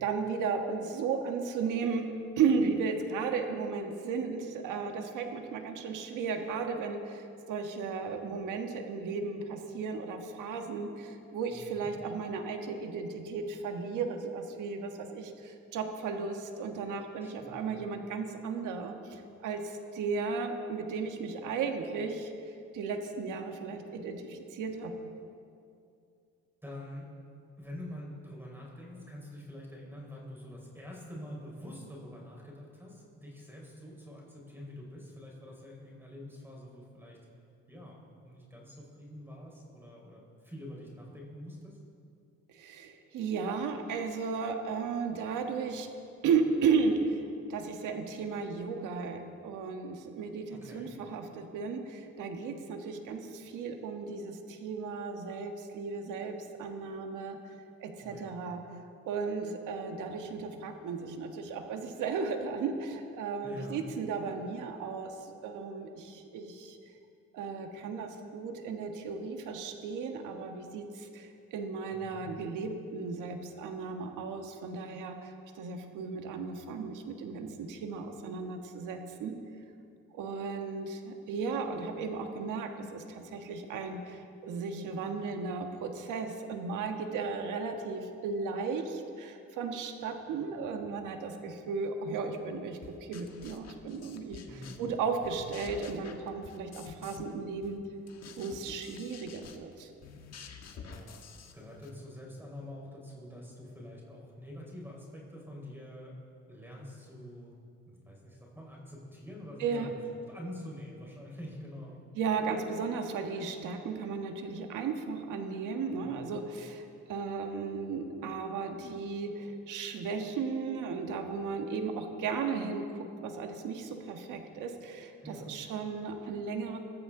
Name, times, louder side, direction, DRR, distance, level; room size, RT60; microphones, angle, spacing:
voice 1, 0.0-22.3 22.7-25.0 42.5-45.9 46.2-47.2 47.5-57.4 57.8-58.7 59.0-65.1 65.4-66.8 67.3-79.4 80.1-94.4 94.8-97.8 98.4-99.9 109.6-109.9 112.1-116.8 117.1-126.8, right 5 dB, 90° right, 4 dB, 1.6 m, -35 dB
voice 2, 11.5-11.9 17.2-17.9 26.6-27.1 27.6-37.2 37.7-38.0 38.2-41.8 50.5-50.9 58.0-58.4 63.4-63.9 71.9-72.3 94.4-94.9 100.7-101.1 101.5-106.1 106.5-107.5 107.9-111.9 116.0-116.4 125.2-125.5, left 1 dB, 5° right, -3 dB, 4.7 m, -46 dB
sound 1, 92.8-94.9 95.2-97.3 97.6-102.0, left 6 dB, 60° left, 1.5 m, -49 dB
24.5 x 14.0 x 3.9 m, 2.4 s
cardioid pair, 90°, 30 cm